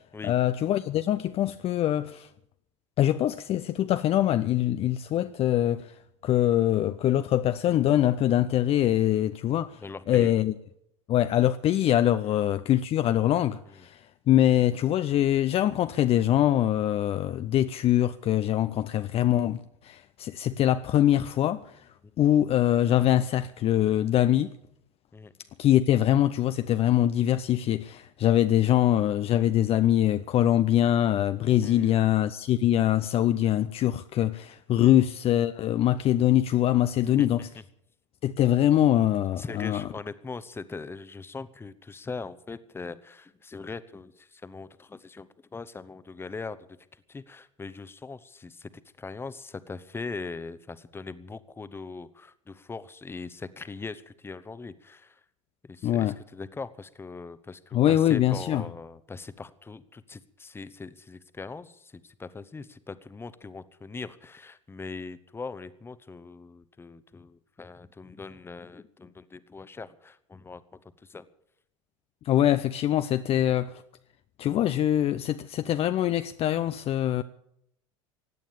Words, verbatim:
Oui, Euh, tu vois, il y a des gens qui pensent que euh, et je pense que c'est c'est tout à fait normal. Ils, ils souhaitent euh, que, que l'autre personne donne un peu d'intérêt, et, tu vois, dans leur pays. et, ouais, à leur pays, à leur euh, culture, à leur langue. Mm. Mais tu vois, j'ai, j'ai rencontré des gens, euh, des Turcs, que j'ai rencontré vraiment. c- C'était la première fois où euh, j'avais un cercle d'amis Mm. qui était vraiment, tu vois, c'était vraiment diversifié. J'avais des gens, euh, j'avais des amis euh, colombiens, euh, Mm. brésiliens, syriens, saoudiens, turcs, russes, euh, Macédonie, tu vois, Macédonie. Donc, c'était vraiment euh, C'est riche, un... honnêtement, c'est, euh, je sens que tout ça, en fait, euh, c'est vrai, tout- c'est un moment de transition pour toi, c'est un moment de galère, de difficulté, mais je sens que cette expérience, ça t'a fait, euh, enfin, ça t'a donné beaucoup de, de force et ça criait ce que tu es aujourd'hui. Et c'est- Est-ce Ouais. que tu es d'accord? Parce que, parce que Oui, oui, passer bien sûr. par, euh, passer par tout- toutes ces, ces, ces- ces expériences, c'est c'est pas facile, c'est pas tout le monde qui va tenir. Mais toi, honnêtement, tu, tu, tu, enfin, tu me donnes, euh, tu me donnes des pots à chair en me racontant tout ça. Ouais, effectivement, c'était... euh, tu vois, je, c'était c'était vraiment une expérience. euh,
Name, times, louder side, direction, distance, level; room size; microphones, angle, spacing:
voice 1, 0.2-2.3 3.0-5.9 6.2-9.8 10.1-10.5 11.1-14.0 14.3-21.8 22.2-24.5 25.6-37.5 38.2-39.9 55.8-56.1 57.7-58.6 72.3-73.7 74.4-77.2, left 12 dB, 40° left, 0.6 m, -23 dB
voice 2, 9.8-10.3 12.2-12.4 13.6-13.9 25.1-25.3 31.6-32.0 34.8-35.0 37.2-37.3 37.5-37.6 39.4-46.6 47.1-48.7 49.0-55.2 55.6-71.3, left 4 dB, 15° left, 1.0 m, -41 dB
16.5 x 9.1 x 8.8 m
hypercardioid pair, 80°, 16 cm